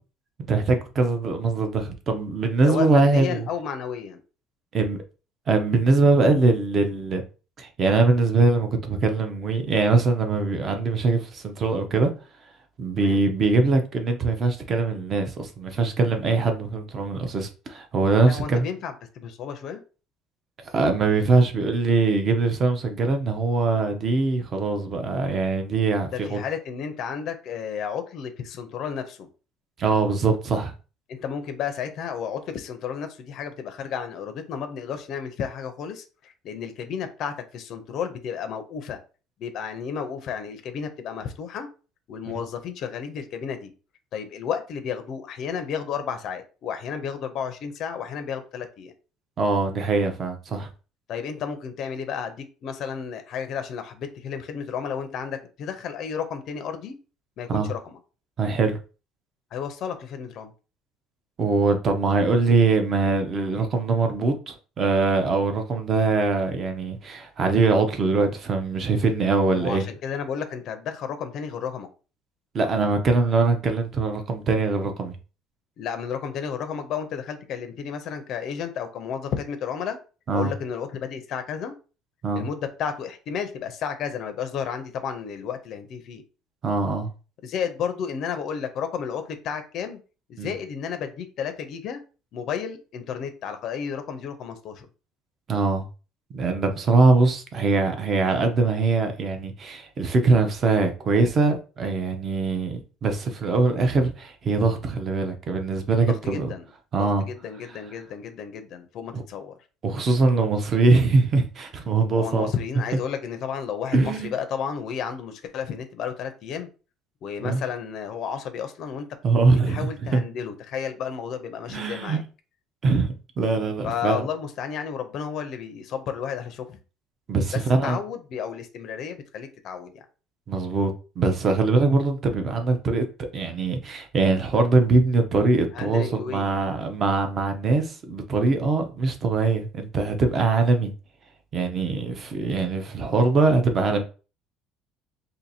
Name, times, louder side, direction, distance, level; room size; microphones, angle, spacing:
voice 1, 0.5-3.5 4.7-5.0 5.5-7.2 7.6-12.1 12.8-18.7 20.7-26.4 29.8-30.7 49.4-50.7 57.5-57.7 58.4-58.8 61.4-69.8 72.5-75.2 80.3-80.5 82.2-82.5 86.6-87.1 90.4-90.5 95.5-95.8 96.3-106.5 106.9-107.2 109.1-109.2 109.8-112.5 113.9-114.3 117.4-117.6 119.2-120.2 121.7-122.2 122.8-123.1 123.4-124.2 127.3-128.0 130.5-133.1 133.3-140.9 141.5-144.0, right 3 dB, 25° right, 0.5 m, -22 dB
voice 2, 2.7-4.2 13.0-13.2 18.2-19.8 26.1-29.3 31.1-39.0 39.4-41.7 42.1-43.7 44.1-48.9 51.1-56.9 57.4-58.0 59.5-60.5 69.5-71.9 75.8-80.0 80.3-81.7 82.3-86.2 87.4-90.0 90.3-92.0 92.3-94.9 106.1-106.7 107.0-109.6 112.1-116.7 117.2-119.1 119.7-122.2 123.8-126.8 127.5-130.0 135.7-136.6, left 7 dB, 40° left, 0.5 m, -32 dB
2.7 x 2.6 x 4.1 m
cardioid pair, 175°, 0 cm